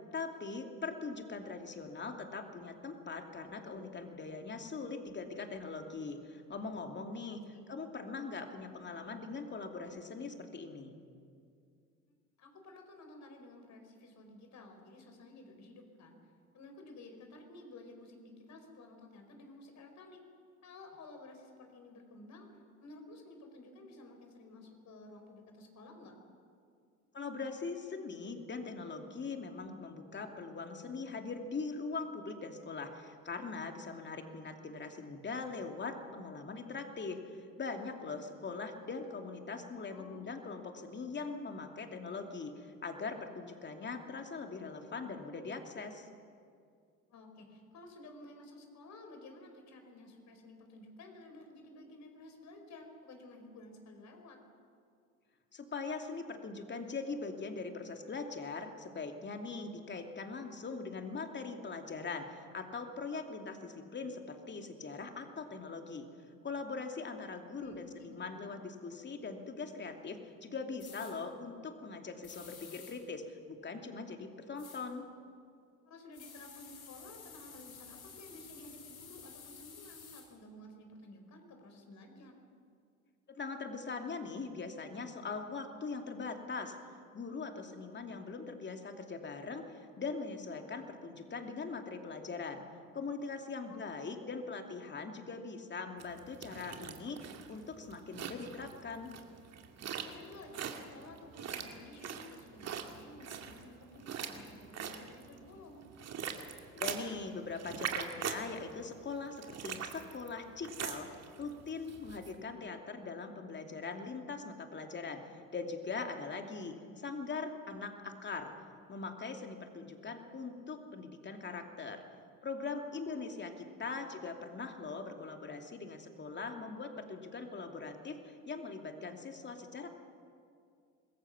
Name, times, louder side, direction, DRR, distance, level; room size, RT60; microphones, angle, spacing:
voice 1, 0.1-7.4 7.7-10.9 27.1-46.1 55.5-66.1 66.4-75.1 83.3-86.7 87.1-92.6 92.9-99.2 106.7-111.1 111.4-118.5 118.9-122.0 122.4-123.5 123.8-129.9, left 4 dB, 25° left, 4 dB, 2.7 m, -41 dB
voice 2, 7.2-7.6 12.4-16.2 16.5-20.2 20.6-26.1 39.9-40.5 47.1-54.4 67.6-68.5 75.9-82.4 93.7-93.8 100.0-105.8 122.9-123.3 123.9-124.2, left 2 dB, 40° left, 4 dB, 4.7 m, -53 dB
sound 1, 70.8-71.1 72.2-72.9 74.6-74.8 76.1-80.2, left 6 dB, 80° left, 4.1 m, -52 dB
sound 2, 96.0-112.3, right 7 dB, 40° right, 2.2 m, -43 dB
26.5 x 21.5 x 6.1 m, 2.3 s
figure-of-eight pair, 65°, 42 cm